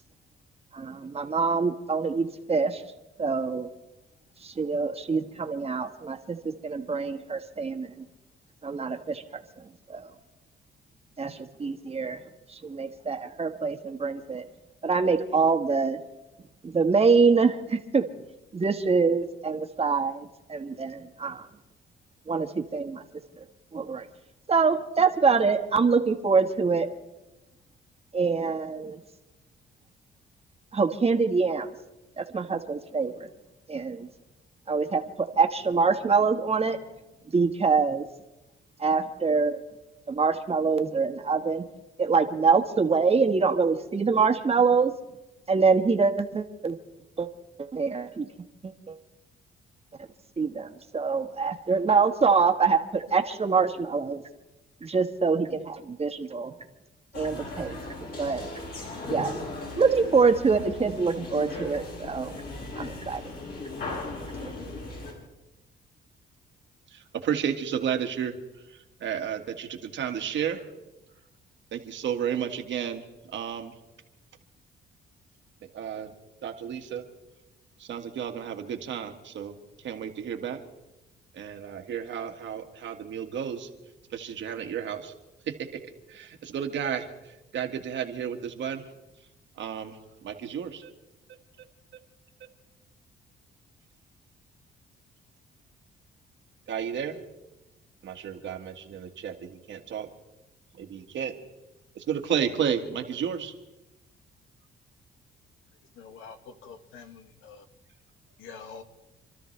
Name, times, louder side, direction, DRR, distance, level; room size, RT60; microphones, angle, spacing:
voice 1, 0.7-2.8 3.2-3.7 4.4-8.0 8.6-9.4 9.9-10.1 11.2-12.2 12.5-14.4 14.8-16.0 16.6-18.1 18.5-21.5 22.3-23.0 23.7-24.1 24.5-26.9 28.1-29.0 30.7-31.7 32.2-33.1 33.7-34.1 34.7-35.0 35.4-36.8 37.3-38.0 38.8-39.6 40.1-41.6 42.0-44.9 45.5-46.8 47.2-47.3 47.6-48.3 48.6-48.9 50.4-54.2 54.8-56.5 57.1-57.8 58.2-58.4 59.1-59.3 59.7-62.3 62.8-63.2 64.4-64.5, right 5 dB, 30° right, 6 dB, 1.6 m, -25 dB
sound 1, 57.1-65.1, left 2 dB, 50° left, 7.0 m, -37 dB
voice 2, 66.9-68.3 68.7-70.7 71.7-73.1 73.3-73.7 75.6-76.1 76.4-77.0 77.8-79.5 79.8-80.6 81.3-83.7 84.1-85.1 85.5-85.6 86.1-88.8 89.6-90.9 96.7-97.2 98.0-100.1 100.8-101.3 102.0-103.5, right 8 dB, 70° right, 5 dB, 1.9 m, -32 dB
voice 3, 106.0-107.6 108.4-108.8, left 5 dB, 85° left, 6 dB, 1.8 m, -46 dB
28.5 x 13.0 x 3.3 m, 1.0 s
cardioid pair, 90°, 20 cm